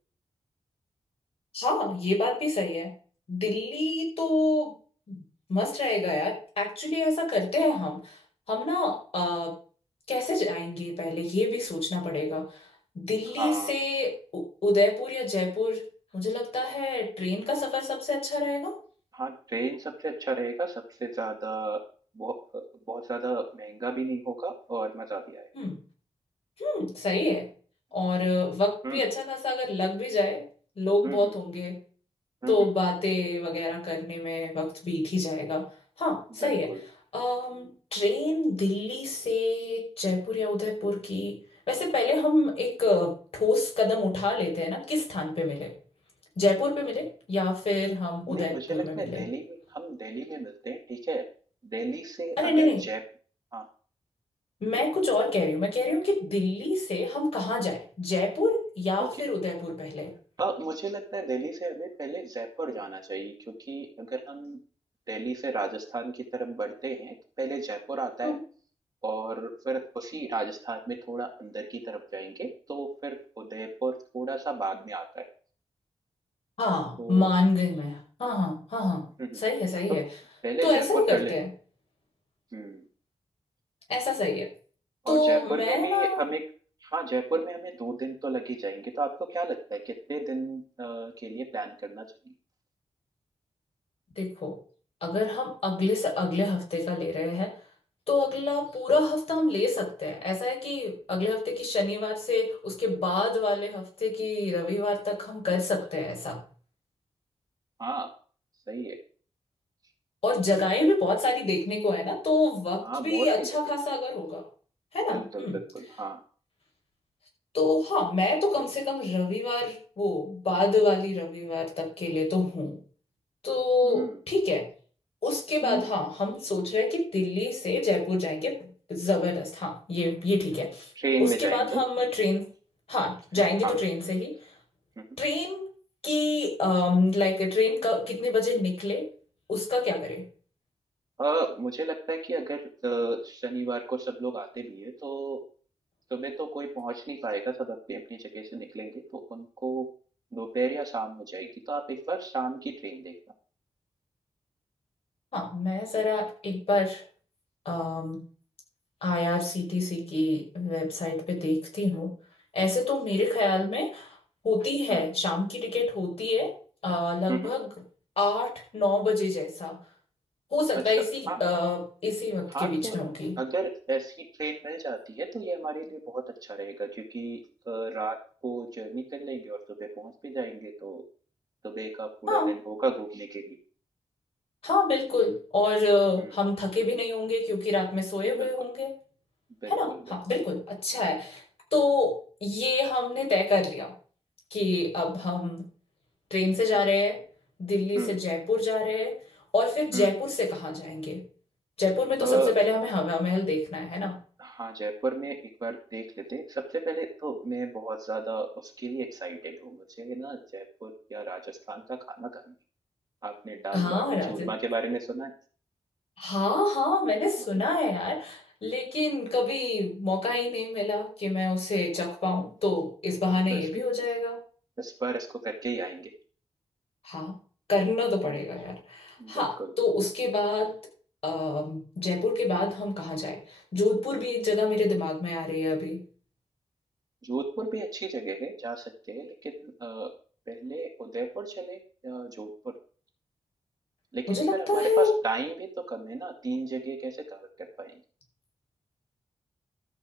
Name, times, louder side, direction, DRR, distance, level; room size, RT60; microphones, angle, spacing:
voice 1, 1.5-2.9 3.3-4.7 5.1-5.2 5.5-8.2 8.5-9.5 10.1-12.7 12.9-15.8 16.1-18.8 25.5-25.8 26.6-27.5 27.9-30.4 30.8-31.8 32.5-35.7 36.0-36.7 37.1-41.4 41.7-45.7 46.4-49.2 52.4-52.8 54.6-60.1 68.2-68.3 76.6-79.1 79.3-80.0 80.6-81.5 83.9-84.5 85.1-86.2 94.2-94.6 95.0-97.5 98.1-106.4 110.2-114.4 114.9-115.6 117.5-122.8 123.4-124.7 125.2-130.9 131.2-132.5 132.9-134.5 135.2-135.6 136.0-139.1 139.5-140.2 155.3-157.0 157.6-158.2 159.0-162.1 162.5-164.2 164.4-166.5 166.8-167.7 168.2-169.8 170.5-173.4 182.3-182.5 184.6-188.9 189.7-191.4 191.7-193.9 194.5-195.6 196.3-197.2 197.6-199.2 199.5-201.2 201.8-204.2 213.7-214.5 216.2-224.4 227.0-227.4 227.7-230.7 231.2-236.0 244.3-245.1, left 2 dB, 65° left, 1 dB, 5.1 m, -27 dB
voice 2, 13.4-13.7 19.1-21.8 22.1-25.5 28.8-29.0 31.0-31.3 32.4-32.7 36.4-36.8 48.3-51.3 51.6-53.0 53.5-53.7 59.0-59.2 60.4-64.6 65.1-68.4 69.0-75.3 77.0-77.2 79.2-79.4 79.9-80.0 80.4-81.3 82.5-82.8 85.0-86.4 86.8-92.3 107.8-108.1 108.7-109.0 112.8-113.5 115.1-116.2 123.8-124.2 125.6-125.9 131.0-131.8 133.6-133.8 135.0-135.1 141.2-145.4 146.1-149.9 150.3-153.1 164.9-165.0 167.3-167.5 170.8-170.9 171.3-171.4 172.5-173.0 173.4-177.4 177.7-178.2 178.4-181.0 181.6-183.6 186.2-186.3 188.2-188.5 189.6-190.0 196.7-196.9 197.9-198.2 199.9-200.1 202.2-202.5 204.4-212.5 213.2-215.3 223.3-223.7 224.8-226.1 228.2-228.4 229.2-229.7 237.2-240.1 240.5-242.8 244.1-247.9, right 3 dB, 35° right, 2 dB, 2.2 m, -33 dB
13.0 x 8.0 x 5.0 m, 0.40 s
wide cardioid pair, 170°, 11 cm